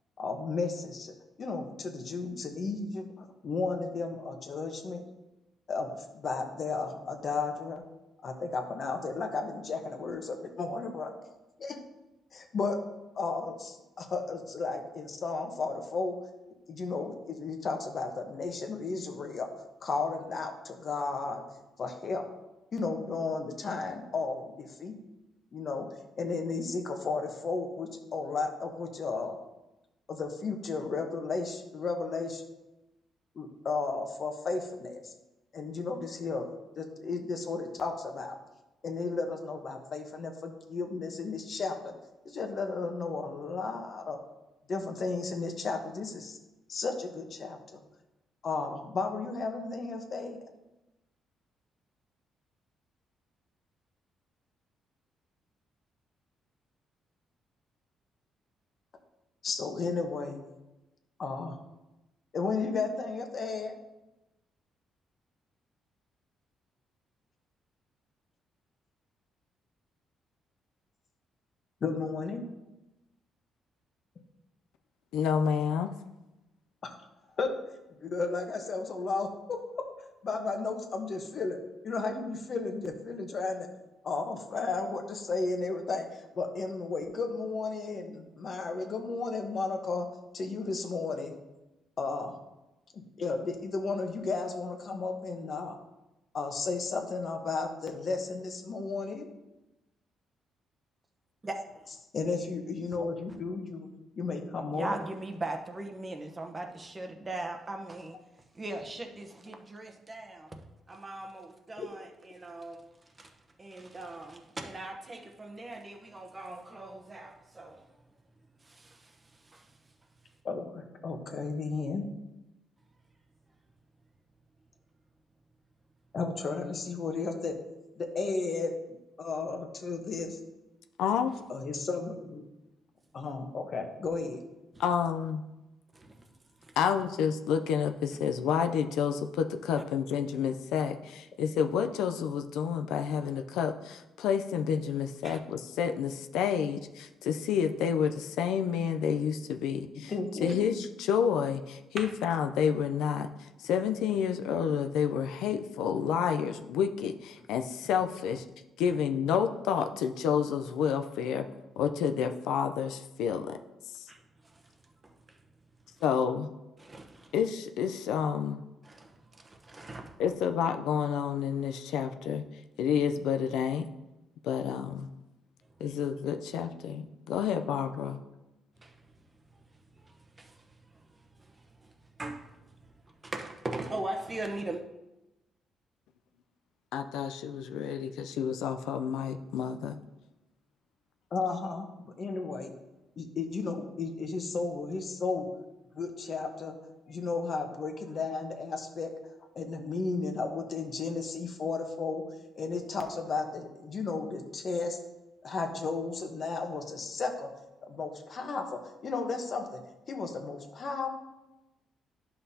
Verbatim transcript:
a message, you know, to the Jews in Egypt, warning them of judgment about their adultery. I think I pronounced it like I've been jacking the words up in the morning, but but uh, it's like in Psalm forty-four, you know, it, it talks about the nation of Israel calling out to God for help, you know, during the time of defeat, you know, and in Ezekiel forty-four, which which uh the future revelation revelation uh for faithfulness, and you know this here, this, it, this what it talks about, and they let us know about faith and their forgiveness in this chapter. It just let us know a lot of different things in this chapter. This is such a good chapter. Uh, Barbara, you have anything else to add? So anyway, uh, and when you got anything else to add? Good morning. No, ma'am. Good. Like I said, I'm so loud. By my notes, I'm just feeling. You know how you be feeling, just feeling, trying to uh, find what to say and everything. But anyway, good morning, Myra. Good morning, Monica, to you this morning. Uh, yeah, the, either one of you guys want to come up and uh, uh, say something about the lesson this morning? That, And if you, you know, if you do, you you may come up. y'all give me about three minutes. I'm about to shut it down. I mean, yeah, shut this, get dressed down. I'm almost done, and um, and um, and I'll take it from there. And then we gonna go and close out. So. Oh, okay, then. I was trying to see what else that to add uh to this. Um, Uh, it's something. Uh, okay, go ahead. um, I was just looking up. It says, why did Joseph put the cup in Benjamin's sack? It said what Joseph was doing by having the cup placed in Benjamin's sack was setting the stage to see if they were the same man they used to be. To his joy, he found they were not. Seventeen years earlier, they were hateful, liars, wicked, and selfish, giving no thought to Joseph's welfare or to their father's feelings. So it's it's um it's a lot going on in this chapter. It is, but it ain't. But um it's a good chapter. Go ahead, Barbara. Oh, I still need a. I thought she was ready because she was off her mic, mother. Uh huh. But anyway, it, it- you know, it, it's just so it's so good chapter. You know how breaking down the aspect and the meaning of within Genesis forty-four, and it talks about the you know the test, how Joseph now was the second most powerful. You know that's something. He was the most powerful.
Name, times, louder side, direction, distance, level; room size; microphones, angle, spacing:
voice 1, 0.2-5.0 5.7-7.8 8.2-11.1 11.6-11.8 12.3-12.8 13.1-16.1 16.7-19.5 19.8-21.4 21.8-22.2 22.7-24.9 25.5-25.9 26.2-29.4 30.1-32.4 33.3-35.1 35.5-36.5 36.7-38.4 38.8-41.9 42.2-44.2 44.7-46.4 46.7-47.8 48.4-50.4 59.4-60.4 61.2-61.6 62.3-63.7 71.8-72.4 76.8-76.9 77.4-77.5 78.0-79.9 80.2-81.6 81.8-83.7 84.0-90.1 90.3-91.3 92.0-92.4 92.9-95.8 96.3-99.3 102.1-103.9 104.1-104.9 111.8-111.9 120.4-122.1 126.1-127.6 128.0-128.7 129.2-130.4 131.5-132.4 133.1-134.4 150.1-150.6 191.3-192.7 193.2-195.5 195.9-196.8 197.1-199.1 199.5-202.2 202.6-205.0 205.4-207.5 207.9-209.8 210.1-211.1, left 4 dB, 50° left, 1.1 m, -34 dB
voice 2, 75.1-75.9 131.0-131.3 134.8-135.4 136.8-150.1 150.4-158.4 158.8-161.5 161.8-163.6 163.9-164.1 166.0-166.5 167.3-168.6 170.2-172.4 172.8-173.9 174.4-175.1 175.8-178.2 186.9-190.0, left 7 dB, 90° left, 0.4 m, -29 dB
voice 3, 101.4-101.9 104.7-108.2 108.5-110.6 110.9-112.9 113.2-118.0 118.6-119.8 134.7-134.8 135.9-136.3 136.6-136.8 139.8-139.9 145.2-145.4 152.0-152.1 158.3-158.4 158.8-159.0 164.1-164.8 165.0-165.4 165.9-166.0 166.8-167.3 168.8-170.2 178.8-179.0 179.5-179.6 180.0-182.9 183.2-184.8, right 2 dB, 25° right, 0.9 m, -41 dB
11.0 x 5.6 x 2.8 m
cardioid pair, 90°, 0 cm